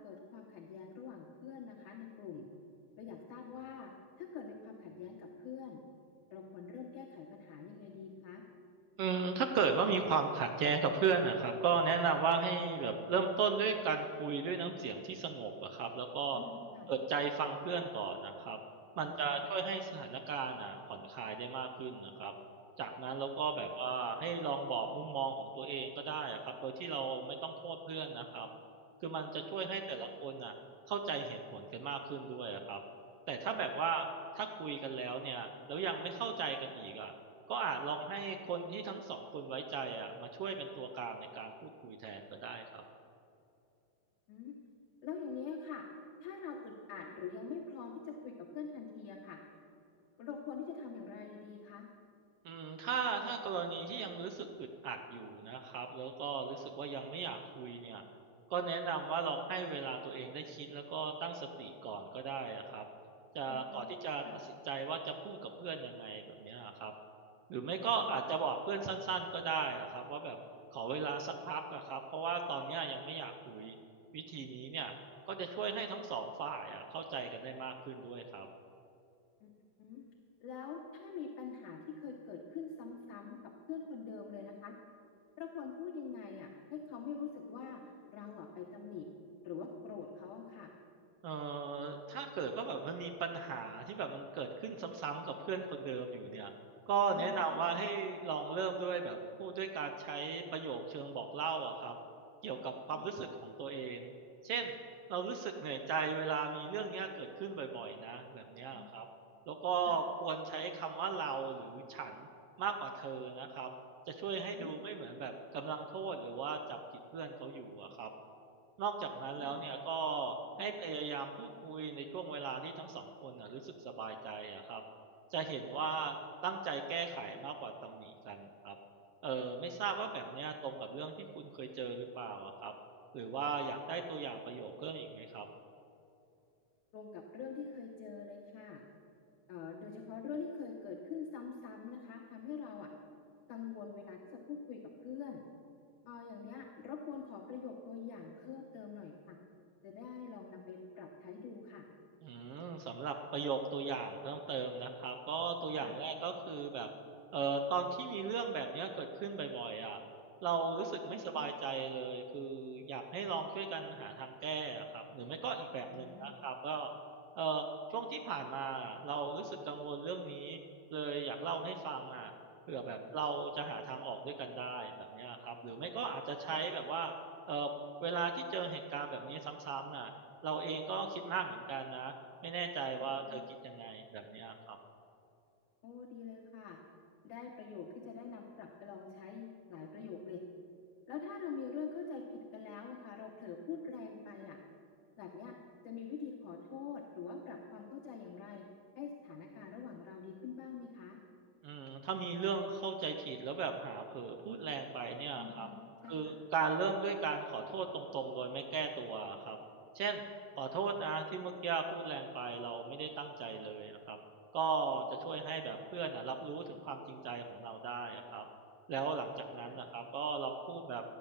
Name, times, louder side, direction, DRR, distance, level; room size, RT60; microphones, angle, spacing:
voice 1, 0.0-2.5 3.0-5.8 6.3-8.4 16.3-16.9 19.0-19.4 23.6-23.7 29.7-30.0 44.3-44.5 45.0-45.8 46.2-49.4 50.2-51.9 63.5-63.9 64.2-64.4 68.0-68.2 79.4-79.5 79.8-80.0 80.4-83.4 83.7-84.7 85.4-89.1 89.4-90.7 97.2-97.8 102.9-103.1 108.7-108.9 109.9-110.0 114.5-114.8 119.4-119.6 120.6-120.7 125.8-125.9 136.9-138.8 139.5-142.9 143.5-144.2 144.5-145.4 146.1-149.4 149.8-151.9 155.8-156.0 161.1-161.5 165.9-166.3 172.9-173.0 176.5-176.6 183.3-183.4 185.8-186.8 187.2-190.4 191.1-194.6 195.2-195.5 195.8-198.6 199.0-201.2 205.4-206.4 219.7-219.8, left 6 dB, 90° left, 0 dB, 2.6 m, -45 dB
voice 2, 9.0-16.4 16.9-18.6 19.0-22.3 22.8-28.5 29.0-30.5 30.9-32.8 33.3-34.1 34.3-37.1 37.5-42.8 52.4-58.0 58.5-62.8 63.3-66.9 67.5-70.4 70.7-73.8 74.1-74.9 75.3-78.5 91.2-96.5 96.9-101.9 102.4-104.1 104.4-104.7 105.1-109.1 109.5-112.3 112.6-113.7 114.1-116.8 117.1-118.1 118.8-124.8 125.3-126.1 126.4-128.7 129.2-132.7 133.1-135.5 152.2-156.9 157.3-160.0 160.4-166.9 167.4-170.6 170.9-172.3 172.7-177.1 177.5-177.7 178.0-180.1 180.4-182.1 182.4-184.8 201.6-205.7 206.1-209.6 209.9-210.2 210.6-214.2 214.5-218.4 218.9-221.0, right 5 dB, 70° right, 6 dB, 1.5 m, -37 dB
16.0 x 9.4 x 7.1 m, 2.7 s
omnidirectional pair, 3.4 m